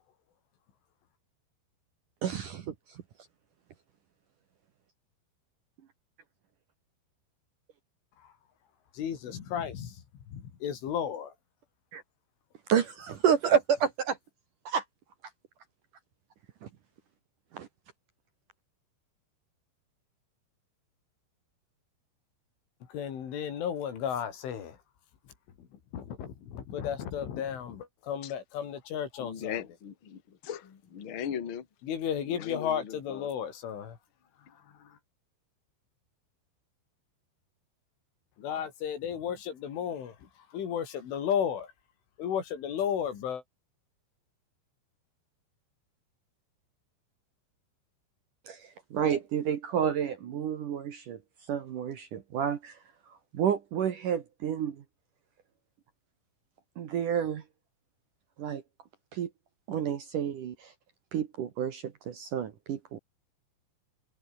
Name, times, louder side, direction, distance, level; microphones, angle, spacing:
voice 1, 2.2-3.0 11.9-12.0 12.7-14.2 14.7-14.8 16.6-16.7 17.5-17.7 48.5-51.2 51.5-52.8 53.3-54.8 56.8-57.4 58.4-58.6 59.1-59.3 59.7-60.7 61.1-63.0, right 8 dB, 60° right, 2.4 m, -30 dB
voice 2, 8.9-11.4 22.8-24.8 25.2-29.7 31.8-34.0 34.4-35.0 38.4-41.7 42.2-43.4, left 8 dB, 85° left, 6.0 m, -34 dB
voice 3, 29.2-31.7 32.3-33.2, left 8 dB, 40° left, 2.0 m, -38 dB
omnidirectional pair, 5.4 m